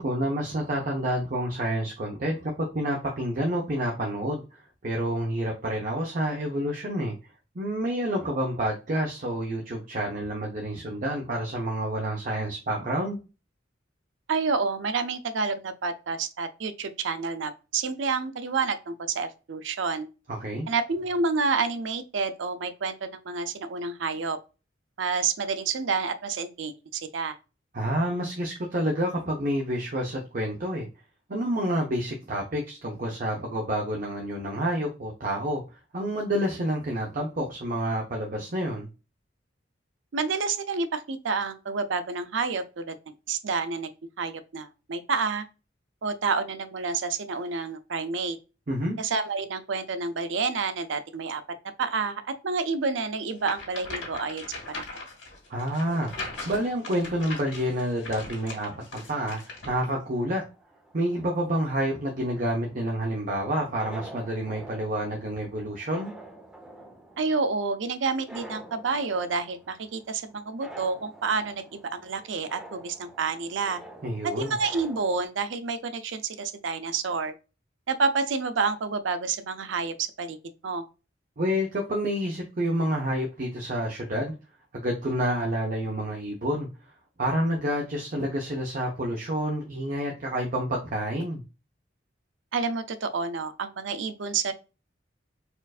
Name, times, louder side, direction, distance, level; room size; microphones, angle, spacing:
voice 1, 0.0-4.4 4.8-7.1 7.5-13.2 20.3-20.7 27.7-30.9 31.3-35.6 35.9-38.9 48.7-49.0 55.5-60.4 60.9-66.2 74.0-74.6 81.4-84.3 84.7-86.7 87.2-91.4, equal, 45° right, 0.8 m, -28 dB
voice 2, 14.3-20.1 20.7-24.4 25.0-27.4 40.1-43.9 44.2-45.5 46.0-48.4 49.0-51.4 51.8-54.5 54.8-54.9 67.2-73.8 74.2-77.3 77.9-80.4 80.6-80.9 92.5-94.5, right 4 dB, 80° right, 0.5 m, -29 dB
Paper Rattling, 53.4-59.9, left 3 dB, 70° left, 1.7 m, -40 dB
sound 1, 55.9-75.3, right 1 dB, 5° right, 0.8 m, -49 dB
4.3 x 2.6 x 2.4 m
head